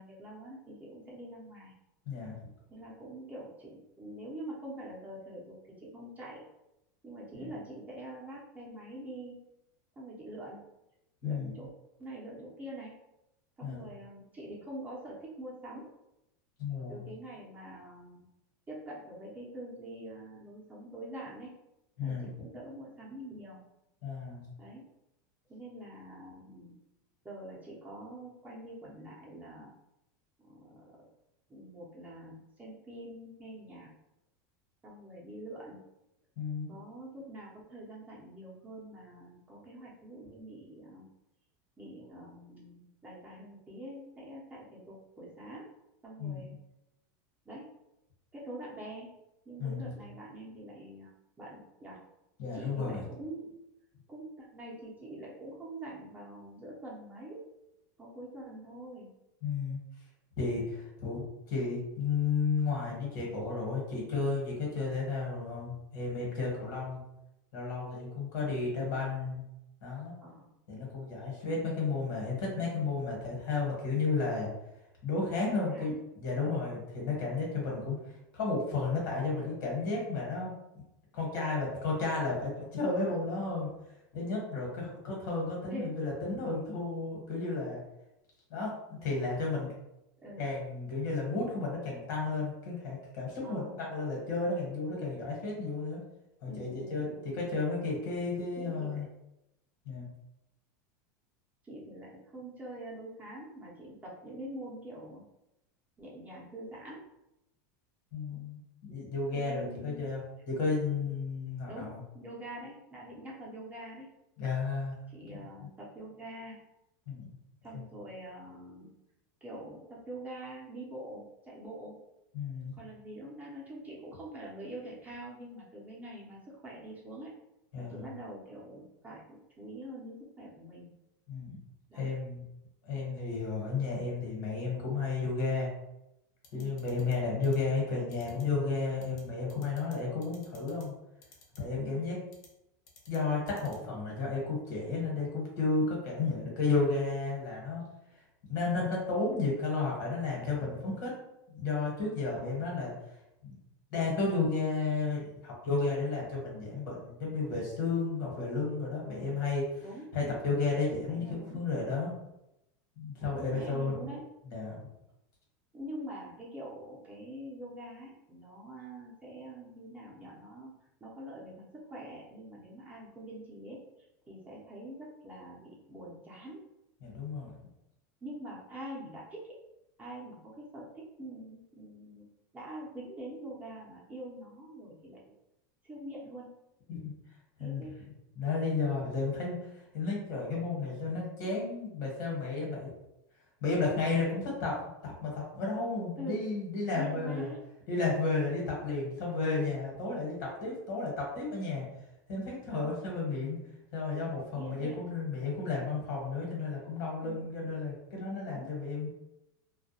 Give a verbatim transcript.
Việc Long á thì chị cũng sẽ đi ra ngoài. Dạ. Thế là cũng kiểu chị nếu như mà không phải là giờ thể dục thì chị không chạy, nhưng mà chỉ là chị sẽ vác xe máy đi, xong rồi chị lượn lượn chỗ này lượn chỗ kia này, xong ừ. rồi chị thì không có sở thích mua sắm. ừ. Từ cái ngày mà tiếp cận được với cái tư duy lối sống tối giản ấy, ừ. chị cũng đỡ mua sắm đi nhiều. ừ. Đấy, thế nên là giờ là chị có quanh đi quẩn lại là một là xem phim, nghe nhạc, xong rồi đi lượn. ừ. Có lúc nào có thời gian rảnh nhiều hơn mà có kế hoạch ví dụ như nghỉ nghỉ uh, dài dài một tí ấy, sẽ chạy thể dục buổi sáng, xong ừ. rồi đấy kết nối bạn bè. Nhưng ừ. đợt này bạn em thì lại bận nhỉ. Dạ đúng rồi. Cũng cũng đợt này thì chị lại cũng không rảnh vào giữa tuần mấy, có cuối tuần thôi. ừ. Chị chị ngoài đi chạy bộ rồi chị chơi chị có chơi thể thao rồi không? Em em chơi cầu lông, lâu lâu thì cũng có đi đá banh đó, thì nó cũng giải stress. Mấy cái môn mà em thích, mấy cái môn mà thể thao mà kiểu như là đối kháng thôi. Cái dạ đúng rồi, thì nó cảm giác cho mình cũng có một phần nó tạo cho mình cái cảm giác mà nó con trai mà con trai là phải chơi mấy môn đó hơn. Thứ nhất rồi có có thơ có tính như là tính hơn thua, kiểu như là đó thì làm cho mình càng kiểu như là mood của mình nó càng tăng lên, cái, cái cảm xúc của mình tăng lên là chơi nó càng vui, nó càng giải stress nhiều nữa. Rồi chị chị chơi chị có chơi mấy cái cái cái uh... yeah. Chị thì lại không chơi đối kháng mà chị tập những cái môn kiểu nhẹ nhàng thư giãn. ừ. Yoga rồi chị có chơi không? Chị có hoạt động yoga đấy, đã định nhắc là yoga đấy. yeah. Chị uh, tập yoga. ừ. Xong rồi uh, kiểu tập yoga, đi bộ, chạy bộ. ừ. Còn làm gì nữa, nói chung chị cũng không phải là người yêu thể thao, nhưng mà từ cái ngày mà sức khỏe đi xuống ấy, yeah. chị bắt đầu kiểu phải chú ý hơn đến sức khỏe của mình. ừ. em em thì ở nhà em thì mẹ em cũng hay yoga, như mẹ em nghe làm yoga hay về nhà cũng yoga. Em mẹ em cũng hay nói là em cũng muốn thử không, tại em cảm giác do chắc một phần là do em cũng trẻ nên em cũng chưa có cảm nhận được cái yoga là nó nên nó, nó tốn nhiều calo hoặc là nó làm cho mình phấn khích. Do trước giờ em nói là đang có yoga, học yoga để làm cho mình giảm bệnh giống như về xương hoặc về lưng rồi đó. Mẹ em hay hay tập yoga để giảm những cái vấn đề đó. Sau em hay sau dạ. Nhưng mà cái kiểu cái yoga ấy nó sẽ như nào nhỉ, nó nó có lợi về mặt sức khỏe, nhưng mà nếu mà ai không kiên trì ấy thì sẽ thấy rất là bị buồn chán. Dạ đúng rồi. Nhưng mà ai mà đã thích ấy, ai mà có cái sở thích đã dính đến yoga mà yêu nó rồi thì lại siêu nghiện luôn. Đó là lý do em thấy em thấy trời cái môn này sao nó chán, mà sao mẹ em lại mẹ em là ngày này cũng thích tập tập mà tập ở đâu ừ. đi đi làm về đi làm về là đi tập liền, xong về nhà tối lại đi tập tiếp, tối lại tập tiếp ở nhà. Em thấy trời ơi sao mà nghiện. Sao mà do một phần mẹ em cũng mẹ em cũng làm văn phòng nữa cho nên là cũng đau lưng, cho nên là cái đó nó làm cho mẹ em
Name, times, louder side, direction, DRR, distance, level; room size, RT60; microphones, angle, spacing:
voice 1, 0.0-1.7 2.7-6.4 7.0-9.4 10.0-10.6 11.2-11.7 12.0-13.0 13.6-15.9 16.9-18.3 18.7-21.5 22.0-23.6 24.6-24.8 25.5-26.7 27.2-29.7 30.4-30.9 31.5-33.9 34.8-35.8 36.7-41.0 41.8-45.7 46.0-46.5 47.5-47.7 48.3-49.1 49.4-52.0 52.5-53.6 54.1-57.5 58.0-59.1 70.2-70.5 75.5-76.0 76.4-76.7 85.7-85.9 90.2-90.4 93.4-93.9 96.5-97.4 98.6-99.1 101.6-105.2 106.0-107.1 108.3-108.5 109.3-110.0 111.7-114.1 115.1-116.6 117.6-118.9 119.4-122.0 122.8-127.3 127.8-130.9 131.9-132.1 136.5-136.8 141.8-142.0 152.3-152.5 159.0-159.3 159.8-160.1 161.1-161.6 163.2-164.2 165.7-170.7 171.0-173.8 174.3-176.6 178.2-179.6 180.0-182.3 182.5-185.2 185.8-186.5 187.6-187.9 196.2-196.4 196.9-197.6 202.7-203.0 204.5-205.0 207.2-207.5 208.5-208.7, right 1 dB, 15° right, -5 dB, 0.7 m, -45 dB
voice 2, 2.1-2.5 7.4-7.5 11.2-11.5 13.6-13.8 16.6-17.0 22.0-22.3 24.0-24.5 36.4-36.7 46.2-46.5 49.6-49.9 52.4-53.1 59.4-59.8 60.4-67.0 67.5-69.4 69.8-70.1 70.7-74.5 75.0-78.0 78.3-80.8 81.1-83.7 84.1-87.8 88.5-89.7 90.4-96.0 96.4-99.1 99.8-100.1 108.1-110.2 110.5-112.0 114.4-115.0 115.2-115.3 117.1-117.3 117.7-117.8 122.3-122.7 127.7-128.0 131.3-131.6 131.9-132.4 132.8-135.7 136.5-140.9 141.6-142.2 143.1-147.8 148.4-151.1 151.5-152.9 153.4-153.5 153.9-159.8 160.1-162.1 163.0-164.0 164.5-164.8 177.0-177.5 186.9-187.1 187.6-187.8 188.4-192.9 193.6-197.5 197.9-201.9 202.3-203.6 203.9-209.1, left 4 dB, 75° left, -2 dB, 1.2 m, -33 dB
sound 1, 136.4-137.1 137.4-137.6 138.1-138.4 139.0-139.2 139.5-139.9 140.2-140.8 141.2-141.6 142.3-142.5 142.9-143.2 143.5-143.8, left 4 dB, 55° left, 0.7 m, -56 dB
2.3 x 2.2 x 2.8 m, 0.87 s
supercardioid pair, 125°, 10 cm